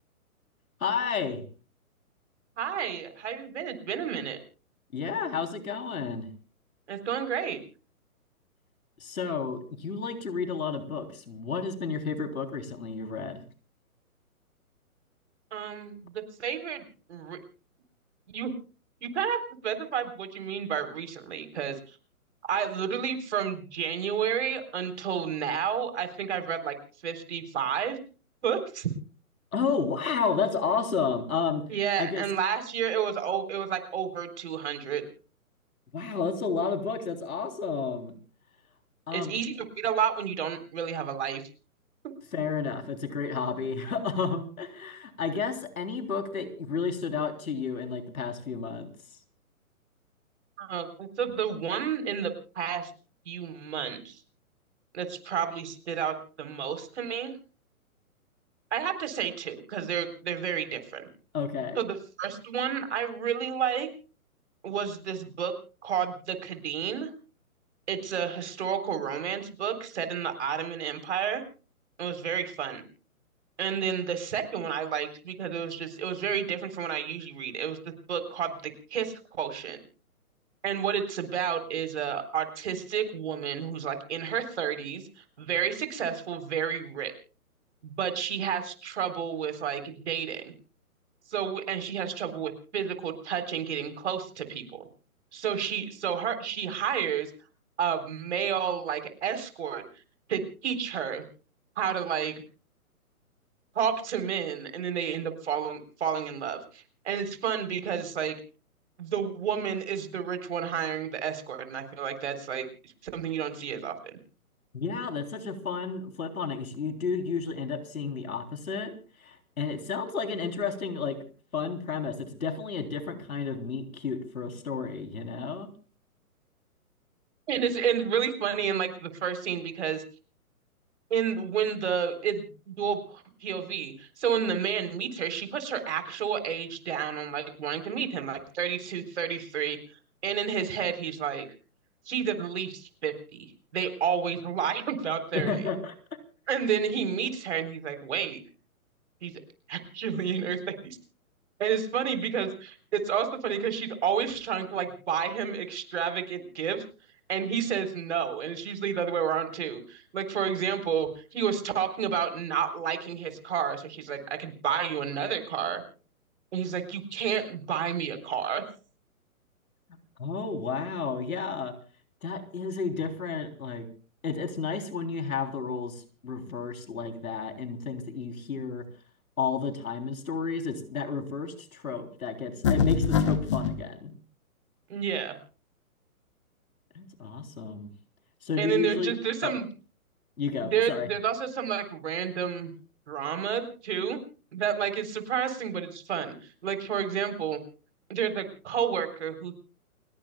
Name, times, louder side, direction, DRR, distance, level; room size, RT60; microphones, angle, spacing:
voice 1, 0.8-1.5 4.9-6.3 9.0-13.4 29.5-31.6 32.0-32.2 35.9-38.2 39.1-39.3 42.3-48.9 61.3-61.8 114.7-118.9 119.2-121.2 121.5-125.7 145.3-145.9 170.2-171.8 172.2-173.9 174.2-178.8 179.4-184.1 187.0-187.9 188.4-189.1 189.4-189.5 190.4-191.1, left 5 dB, 70° left, 5 dB, 3.6 m, -31 dB
voice 2, 2.6-4.4 6.9-7.6 15.5-16.8 17.1-17.4 18.3-18.5 19.0-21.8 22.4-26.7 27.0-28.0 28.4-28.9 31.7-35.0 39.1-41.4 50.6-52.9 53.3-54.2 54.9-57.3 58.7-61.0 61.8-63.9 64.6-65.5 65.8-67.1 67.9-71.4 72.0-72.8 73.6-79.8 80.6-87.1 87.8-90.5 91.3-94.9 95.3-97.3 97.8-99.8 100.3-101.2 101.8-102.3 103.8-108.3 109.0-114.0 127.5-130.0 131.1-139.8 140.2-141.4 142.1-143.5 143.7-145.6 146.5-148.4 149.2-149.4 149.7-151.0 151.6-156.8 157.3-165.8 166.5-168.6 184.9-185.4 188.6-189.7 190.6-192.7 193.1-194.2 194.5-196.4 196.6-197.6 198.1-199.5, right 8 dB, 50° right, 8 dB, 3.9 m, -30 dB
sound 1, 182.6-183.8, left 6 dB, 20° left, 0.9 m, -23 dB
30.0 x 17.5 x 2.3 m, 0.37 s
hypercardioid pair, 160°, 44 cm